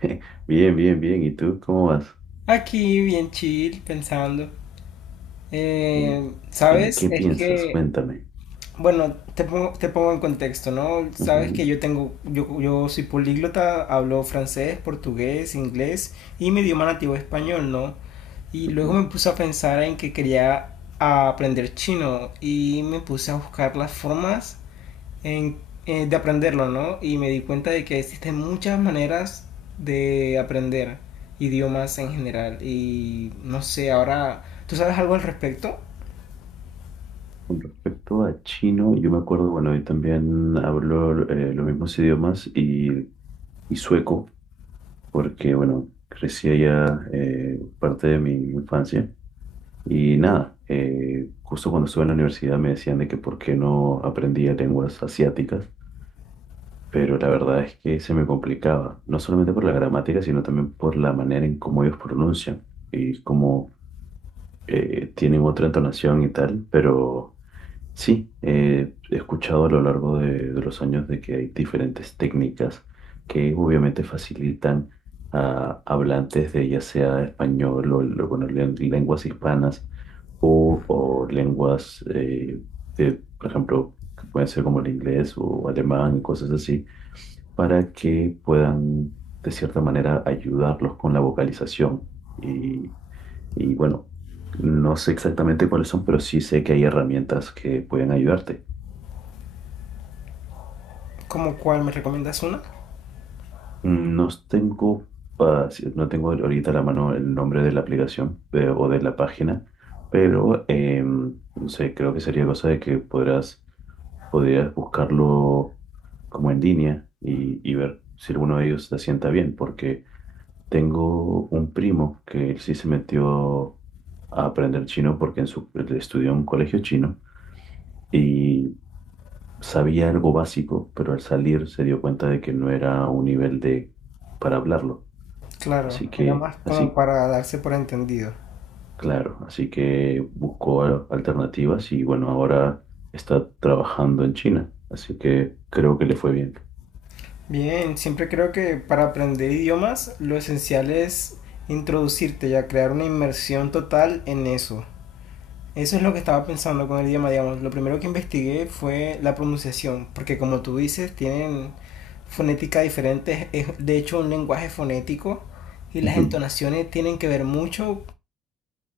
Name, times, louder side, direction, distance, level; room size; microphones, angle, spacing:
voice 1, 0.0-2.1 6.0-6.1 6.7-8.2 11.2-11.6 18.8-19.0 37.5-37.6 38.1-43.0 43.7-44.2 45.1-45.9 46.2-49.1 49.9-55.6 56.9-62.6 62.9-63.6 64.7-67.3 68.0-72.8 73.3-74.8 75.3-79.8 80.4-82.6 83.0-83.9 84.3-86.8 87.2-87.3 87.6-89.1 89.4-92.0 92.4-92.9 93.6-94.0 94.6-98.6 103.8-105.0 105.4-109.6 110.1-111.3 111.6-113.5 114.3-115.6 116.3-117.0 117.2-117.9 118.2-120.0 120.7-123.7 124.3-127.1 128.1-128.7 129.6-133.8 134.4-135.0 135.9-136.4 136.7-136.9 139.0-142.7 143.1-144.6 144.9-146.5 166.1-166.4, right 4 dB, 45° right, 0.7 m, -21 dB
voice 2, 2.5-4.5 5.5-7.8 8.8-18.0 18.5-20.7 21.0-24.5 25.2-25.6 25.9-29.4 29.8-31.0 31.4-35.8 92.4-92.5 100.5-101.0 101.3-102.8 109.9-110.0 114.2-114.3 135.6-138.4 147.5-151.3 151.7-154.9 155.8-165.6 165.9-168.1, left 11 dB, 65° left, 0.3 m, -23 dB
3.7 x 2.4 x 2.7 m
figure-of-eight pair, 45°, 0 cm